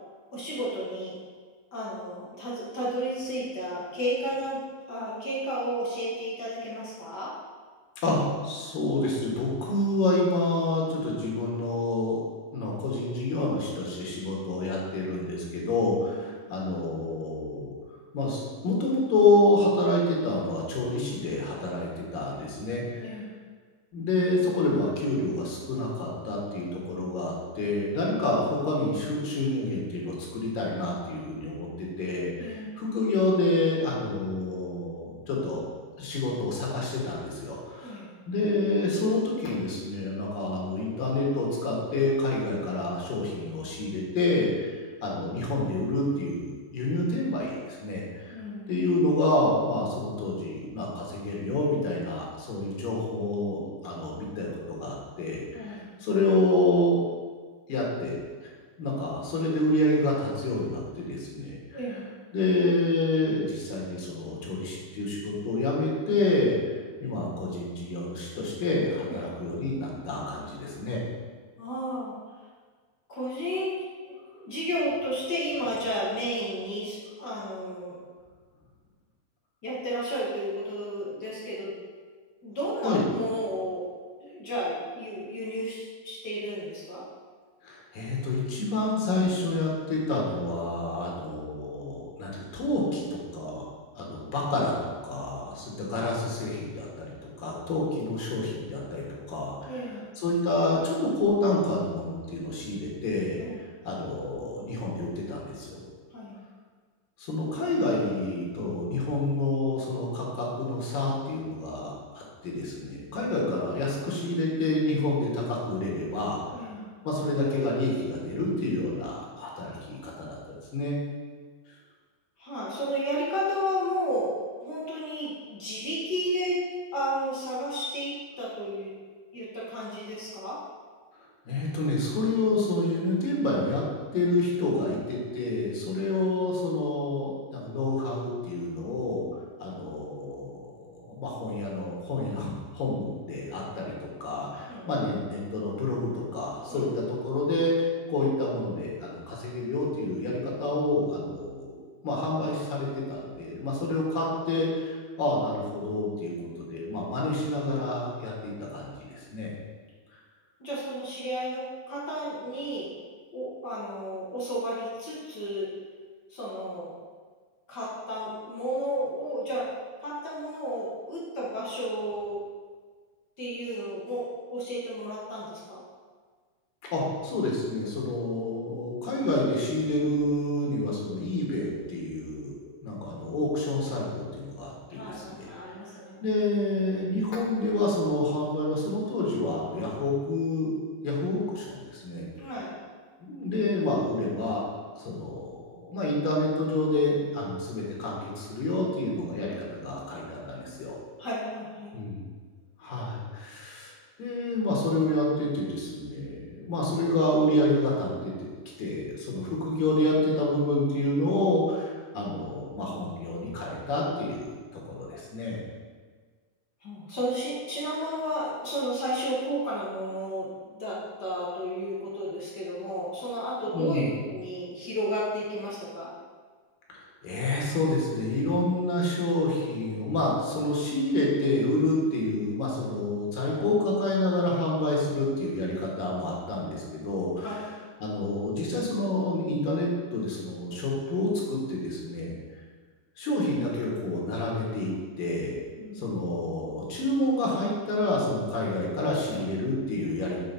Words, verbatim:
お仕事に、あの、たずたどり着いた経過のあ、経過を教えていただけますか？あ、そうですね。僕は今、ちょっと自分の、な個人事業主として仕事をやってるんですけど、あの、まあ、すもともと働いてたのは調理師で働いてたんですね。ええ。で、そこで、まあ、給料が少なかったっていうところがあって、何か他にしゅ収入源っていうのを作りたいなっていう風に思ってて、ええ。副業で、あの、ちょっと仕事を探してたんですよ。ええ。で、その時にですね、なんか、あの、インターネットを使って海外から商品を仕入れて、あの、日本で売るっていう輸入転売ですね。ってうん。いうのが、まあ、その当時、まあ、稼げるよみたいな、そういう情報を、あの、見たことがあって、はい。それをやって、なんか、それで売り上げが立つようになってですね。ええ。で、実際にその調理師っていう仕事を辞めて、今は個人事業主としてええ。働くようになった感じですね。ああ、個人事業として今じゃあメインに、すあの、やってらっしゃるということですけど、どんなはい。ものを、じゃあ、ゆ輸入ししているんですか？えっと、一番最初やってたのは、あの、なんていうか、陶器とか、あの、バカラとか、そういったガラス製品だったりとか、陶器の商品であったりとか、ええ。そういったちょっと高単価のものっていうのを仕入れて、ええ。あの、日本で売ってたんですよ。はい。その海外と日本のその価格の差っていうのがあってですね、海外から安く仕入れて日本で高く売れれば、ええ。まあ、それだけが利益が出るっていうような働き方だったですね。はい、そのやり方はもうほんとに自力で、あの、探していったといういった感じですか？えっとね、それをその輸入転売をやってる人がいてて、それをその、なんかノウハウっていうのを、あの、ま、本屋の本屋本であったりとか、ま、はい。ねネットのブログとか、ええ。そういったところで、こういったもので、あの、稼げるよっていうやり方を、あの、ま、販売されてたんで、ま、それを買って、ああ、なるほどっていうことで、ま、真似しながらやっていった感じですね。じゃ、その知り合いの方に、おあの、教わりつつ、その、買ったものをじゃあ、買ったものを売った場所っていうのも教えてもらったんですか？あ、そうですね。その、海外で仕入れるには、その eBay っていう、なんかあの、オークションサイトっていうのがあってではいはい、すね。ありますね。で、日本ではその販売は、その当時はあの、ヤフオクヤフオークションですね。はい。で、まあ、売れば、その、まあ、インターネット上で、あの、全て完結するよっていうのがやり方が書いてあったんですよ。はいはいはい。うん。はい。で、まあ、それをやっててですね、まあ、それが売り上げが立っててきて、その副業でやってた部分っていうのを、あの、まあ、本業に変えたっていうところですね。うん、そのし品物は、その最初高価なものだったということですけども、その後どういううん。風に広がっていきましたか？ええ、そうですね。いろんな商品を、まあ、その仕入れて売るっていう、まあ、その在庫を抱えながら販売するっていうやり方もあったんですけど、はい。あの、実際そのインターネットでそのショップを作ってですね、商品だけをこう並べていって、うん。その注文が入ったら、その海外から仕入れるっていうやり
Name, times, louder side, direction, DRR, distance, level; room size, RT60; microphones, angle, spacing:
voice 1, 0.3-1.2 1.7-7.3 16.1-16.2 23.0-23.4 32.4-32.7 37.8-38.1 48.3-48.7 55.5-55.9 61.7-62.1 69.0-69.2 71.6-72.1 73.1-73.8 74.1-78.0 79.6-81.8 82.4-83.9 84.2-87.0 99.6-100.0 103.4-103.6 106.1-106.4 116.5-116.9 122.4-126.6 126.9-128.9 129.3-130.6 144.7-144.9 146.7-146.9 160.6-162.9 163.3-165.7 166.3-166.9 167.7-169.7 170.0-172.4 173.4-175.8 184.9-186.2 192.4-192.8 199.5-200.7 201.2-201.9 216.8-226.1 237.4-237.7 245.8-246.1, equal, 45° left, -6 dB, 1.5 m, -33 dB
voice 2, 8.0-12.2 12.5-17.7 18.1-23.2 23.9-35.6 36.0-38.0 38.3-48.4 48.7-57.0 57.7-58.5 58.8-61.8 62.3-66.6 67.0-71.0 82.8-83.0 87.6-93.6 94.0-97.1 97.4-99.8 100.2-103.4 103.8-105.9 107.2-116.7 117.0-121.0 131.5-133.8 134.1-139.3 139.6-151.8 152.0-159.5 176.9-190.7 191.0-192.3 193.2-194.6 195.0-201.0 201.9-202.2 202.8-203.9 204.2-208.5 208.8-215.6 223.7-224.1 226.9-237.5 238.0-242.4 243.2-245.6 246.0-250.4, left 2 dB, 90° left, -2 dB, 3.3 m, -28 dB
7.8 x 4.5 x 5.5 m, 1.5 s
omnidirectional pair, 3.8 m